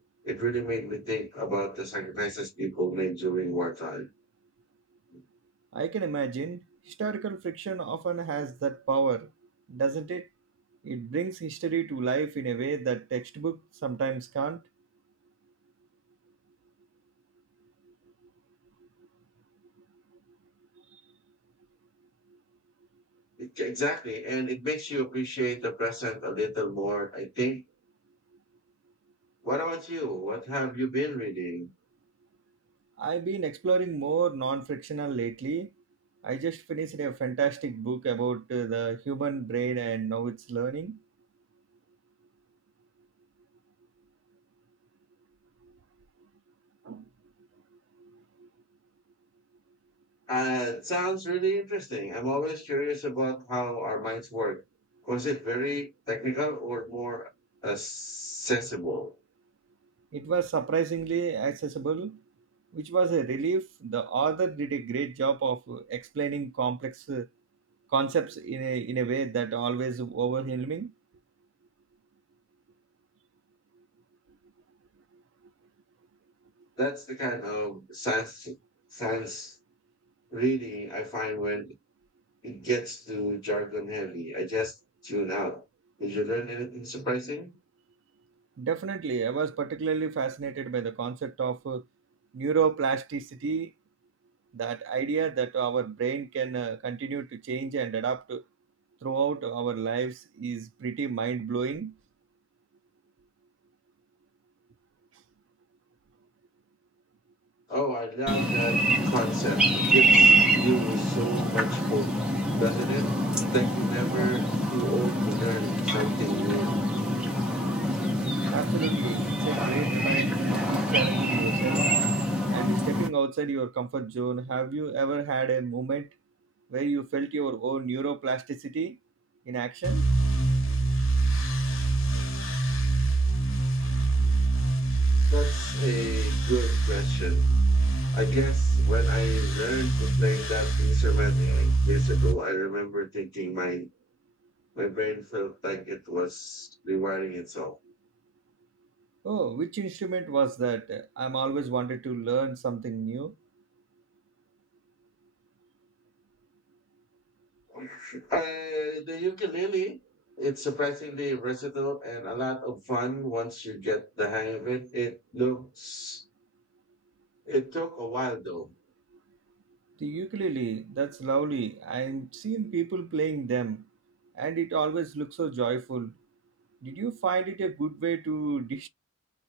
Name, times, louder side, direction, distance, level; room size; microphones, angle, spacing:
voice 1, 0.2-4.1 5.1-5.2 23.4-27.6 29.4-31.7 50.3-54.6 55.0-57.3 57.6-59.1 76.8-78.5 78.9-79.5 80.3-81.7 82.4-84.7 85.0-85.6 86.0-87.5 107.7-112.1 112.6-113.1 113.5-116.8 135.3-137.5 138.1-143.9 144.7-147.8 157.7-160.0 160.4-166.2 167.4-168.7, right 1 dB, 20° left, 2.7 m, -31 dB
voice 2, 5.7-6.6 6.9-9.3 9.7-10.3 10.8-14.6 33.0-35.7 36.2-41.0 45.6-45.7 46.8-47.0 48.0-48.5 60.1-62.2 62.7-67.3 67.9-70.9 88.6-91.8 92.3-93.7 94.5-98.4 99.0-101.9 118.5-121.8 122.5-126.1 126.7-129.0 129.5-130.0 149.2-153.3 170.0-173.8 174.3-176.1 176.8-178.9, right 6 dB, 60° right, 0.4 m, -30 dB
sound 1, 108.3-123.1, right 1 dB, 5° right, 0.8 m, -25 dB
sound 2, 129.8-142.3, right 3 dB, 70° left, 1.1 m, -24 dB
3.9 x 2.3 x 2.8 m
head